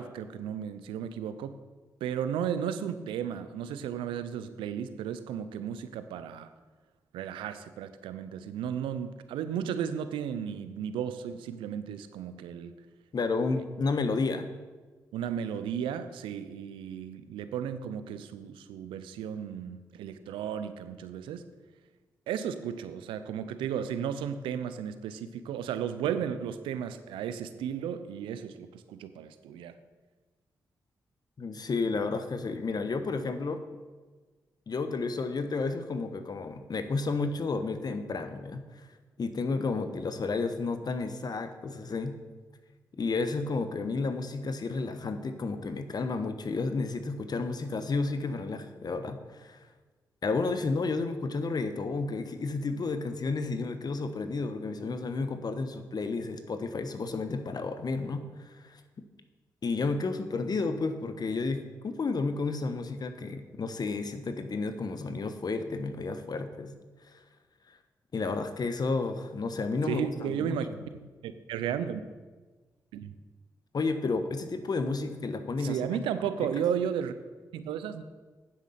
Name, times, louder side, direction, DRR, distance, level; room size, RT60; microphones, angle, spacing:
voice 1, 0.0-1.5 2.0-6.5 7.1-12.7 15.1-21.5 22.3-29.7 69.9-70.7 71.2-72.0 72.9-73.1 75.6-77.1 77.5-78.1, right 8 dB, 85° right, 11 dB, 0.6 m, -34 dB
voice 2, 13.1-14.5 31.4-33.6 34.7-38.9 39.2-42.1 43.0-49.6 50.2-58.8 59.6-66.7 67.1-67.2 68.1-70.8 73.7-76.0 76.6-76.7, left 3 dB, 55° left, 9 dB, 1.1 m, -31 dB
9.4 x 7.5 x 5.7 m, 1.3 s
supercardioid pair, 40°, 8 cm